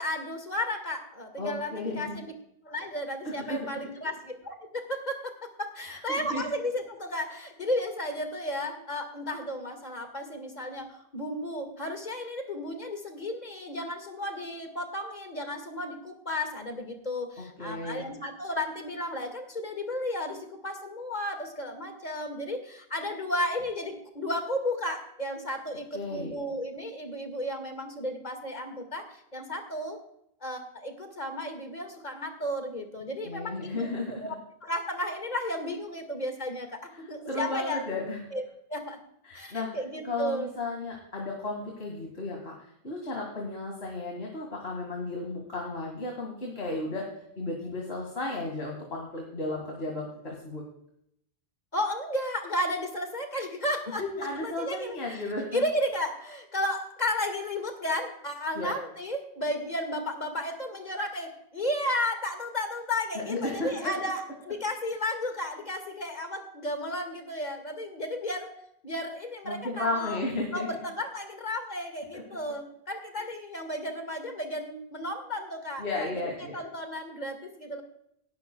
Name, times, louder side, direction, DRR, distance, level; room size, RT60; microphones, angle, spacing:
voice 1, 0.0-2.3 2.6-30.0 30.4-37.8 38.3-38.4 38.7-39.0 39.3-40.5 51.7-54.0 54.3-55.2 55.5-68.5 68.8-70.2 70.5-76.1 76.5-77.8, left 1 dB, 40° left, 5 dB, 2.1 m, -33 dB
voice 2, 1.4-2.2 3.2-3.7 5.8-6.4 17.6-18.1 25.9-26.3 33.2-34.2 37.3-38.3 39.2-39.7 40.0-50.6 54.0-55.6 58.6-58.7 63.1-63.9 69.5-70.7 72.1-72.2 73.2-73.3 75.8-76.6, left 2 dB, 70° left, 0 dB, 2.4 m, -34 dB
18.0 x 11.5 x 2.3 m, 0.73 s
omnidirectional pair, 1.1 m